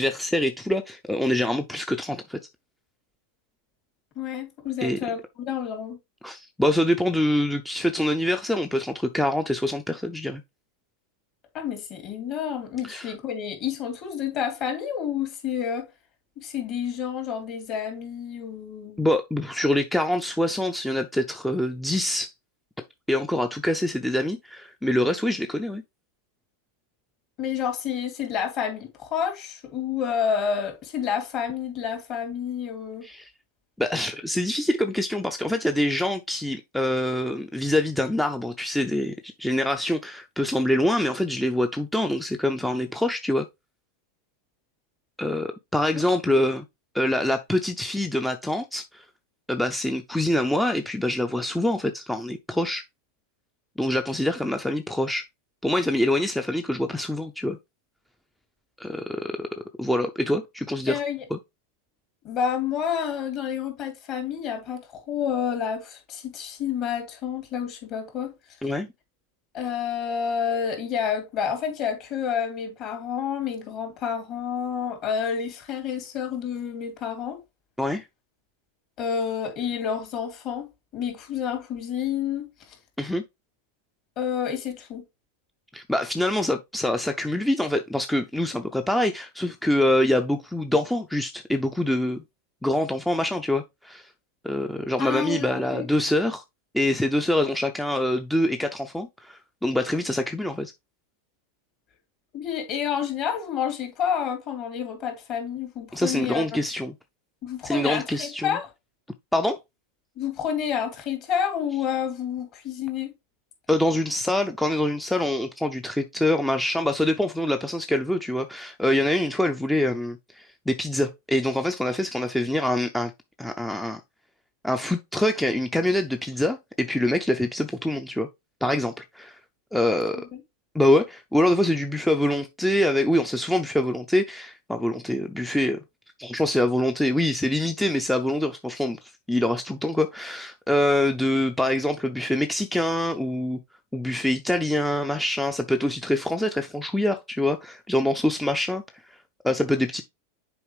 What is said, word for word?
anniversaire et tout là, heu, on est généralement plus que trente en fait. Ouais, vous êtes, Et heu, combien environ? bah, ça dépend de de qui fête son anniversaire, on peut être entre quarante et soixante personnes, je dirais. Ah mais c'est énorme! Mais tu les connais ils sont tous de ta famille ou c'est, heu, ou c'est des gens, genre des amis ou Bah, sur les quarante soixante, il y en a peut-être, heu, dix et encore à tout casser, c'est des amis, mais le reste, oui, je les connais, oui. mais genre c'est c'est de la famille proche ou, heu, c'est de la famille de la famille, heu? Bah, c'est difficile comme question parce qu'en fait, il y a des gens qui, heu, vis-à-vis d'un arbre, tu sais, des g générations, peut sembler loin, mais en fait, je les vois tout le temps, donc c'est comme enfin, on est proches, tu vois? Heu, par exemple, OK. heu heu, la la petite fille de ma tante, heu, bah, c'est une cousine à moi et puis, bah, je la vois souvent, en fait. Enfin, on est proches, donc je la considère comme ma famille proche. Pour moi, une famille éloignée, c'est la famille que je vois pas souvent, tu vois? Heu, voilà. Et toi, tu considères Heu, y quoi? bah, moi, heu, dans les repas de famille, il y a pas trop, heu, la petite fille de ma tante là ou je sais pas quoi. Ouais, Heu, il y a bah, en fait, il y a que, heu, mes parents, mes grands-parents, heu, les frères et sœurs de mes parents, ouais. heu, et leurs enfants, mes cousins, cousines, Mmh mh. heu, et c'est tout. Bah, finalement, ça ça ça cumule vite, en fait, parce que nous, c'est à peu près pareil, sauf que, heu, il y a beaucoup d'enfants, juste et beaucoup de grands enfants, machin, tu vois? Heu, genre ma mamie, bah, Ah elle a ouais. deux sœurs et ses deux sœurs, elles ont chacun, heu, deux et quatre enfants, donc bah, très vite, ça s'accumule, en fait. OK et en général, vous mangez quoi, heu, pendant les repas de famille? Vous Ça, c'est une prenez, heu, grande question. vous C'est une prenez un grande question. traiteur? Pardon? Vous prenez un traiteur ou, heu, vous cuisinez? Heu, dans une salle, quand on est dans une salle, on on prend du traiteur, machin, bah, ça dépend en fonction de la personne ce qu'elle veut, tu vois? Heu, il y en a une, une fois, elle voulait, hem, des pizzas et donc en fait, ce qu'on a fait, c'est qu'on a fait venir un un un un un food truck, une camionnette de pizza et puis le mec, il a fait des pizzas pour tout le monde, tu vois? Par exemple. Heu, Trop bien. bah, ouais, ou alors des fois, c'est du buffet à volonté avec oui, on sait souvent buffet à volonté, enfin volonté, heu, buffet, heu, franchement, c'est à volonté. Oui, c'est limité, mais c'est à volonté parce que franchement, il en reste tout le temps, quoi. Heu, de par exemple, buffet mexicain ou ou buffet italien, machin. Ça peut être aussi très français, très franchouillard, tu vois? Viande en sauce, machin. Heu, ça peut être des petits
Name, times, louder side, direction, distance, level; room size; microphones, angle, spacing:
voice 1, 0.0-2.4 4.8-5.0 6.2-10.4 12.8-13.1 19.0-22.3 23.1-25.8 33.0-33.3 33.8-43.5 45.2-46.6 46.9-49.1 49.5-52.8 53.8-55.3 55.6-57.6 58.8-61.0 61.3-61.4 68.6-68.9 77.8-78.0 83.0-83.2 85.7-92.2 92.6-94.1 94.4-96.4 96.7-100.7 105.9-106.9 107.6-108.6 109.3-109.6 113.7-123.1 123.4-124.0 124.6-128.3 128.6-129.4 129.7-130.3 130.7-135.8 136.2-143.6 143.9-148.8 149.1-149.2 149.4-150.0, left 1 dB, 5° left, 0.6 m, -25 dB
voice 2, 4.1-6.0 11.5-15.9 16.4-19.1 27.4-33.0 45.9-46.4 60.8-61.3 62.2-68.3 69.5-77.4 79.0-80.7 80.9-82.8 84.2-85.0 95.0-95.9 102.3-106.4 107.4-108.7 110.2-113.1 130.3-130.4, left 8 dB, 45° left, 2.9 m, -29 dB
7.0 x 4.4 x 3.3 m
hypercardioid pair, 120°, 0 cm